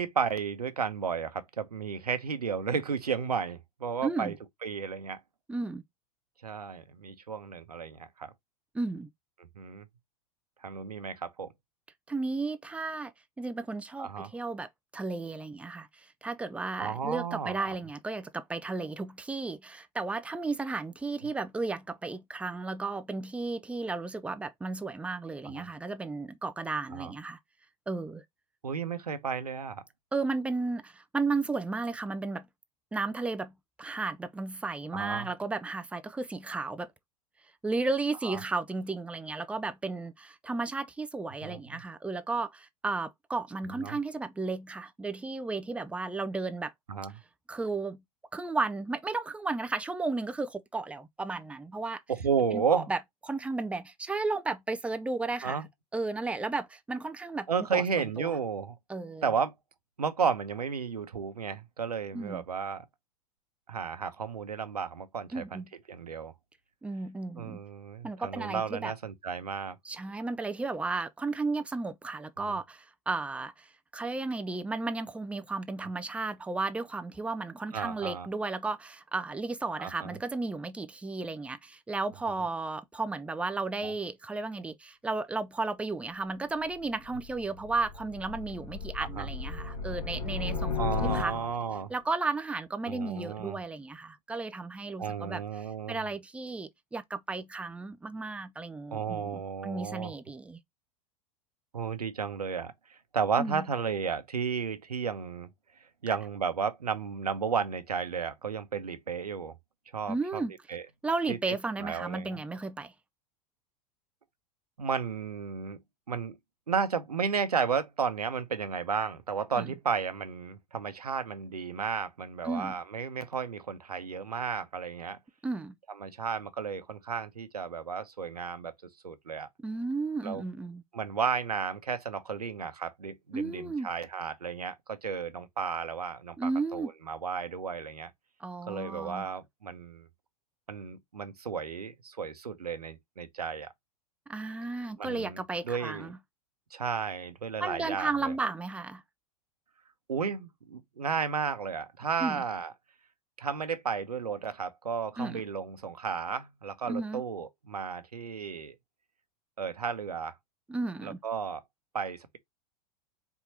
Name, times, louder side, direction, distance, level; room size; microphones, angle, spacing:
voice 1, 0.0-4.4 4.6-5.2 6.4-8.3 9.6-9.8 10.6-11.5 14.0-14.3 16.8-17.6 25.4-25.7 26.9-27.1 28.6-29.8 34.9-35.3 38.2-38.4 41.4-41.8 43.8-44.0 46.9-47.1 52.1-52.9 55.4-55.7 57.5-58.8 59.2-59.5 60.0-62.8 63.7-65.6 65.9-66.3 67.4-69.8 72.4-72.6 77.7-78.3 79.8-80.2 83.8-83.9 89.0-89.3 90.8-91.9 92.9-93.6 95.0-96.0 98.9-100.2 101.7-105.5 106.0-109.6 109.9-110.4 110.7-110.8 111.3-112.4 114.8-115.8 116.1-116.4 116.7-125.2 126.0-128.7 129.0-129.5 130.2-130.4 130.9-138.1 138.7-140.1 140.7-143.7 145.0-146.1 146.7-148.3 150.1-152.7 153.4-158.7 159.6-160.4 161.0-161.6 161.9-162.4, right 6 dB, 85° right, 0.8 m, -33 dB
voice 2, 4.0-4.3 5.5-5.8 8.7-9.1 12.1-13.1 13.4-14.7 14.9-15.9 16.2-27.4 27.9-28.2 30.1-32.5 32.9-36.9 37.6-46.7 47.5-48.0 48.3-52.0 52.5-53.0 53.3-55.7 55.9-57.8 58.2-58.4 58.9-59.3 62.1-62.4 65.3-65.7 66.8-67.6 68.0-68.9 69.8-73.7 73.9-90.8 91.1-91.3 91.9-95.4 95.9-100.6 103.4-103.6 110.1-110.5 111.0-112.9 119.6-119.7 122.4-122.8 125.4-125.7 129.6-130.8 133.3-133.9 136.4-136.9 138.4-139.3 144.3-146.2 147.6-149.0 152.2-152.4 155.2-155.4 156.9-157.2 160.7-161.2, right 3 dB, 5° right, 0.5 m, -34 dB
sound 1, 86.5-91.8, left 5 dB, 85° left, 1.4 m, -35 dB
4.5 x 3.6 x 2.7 m
figure-of-eight pair, 90°, 19 cm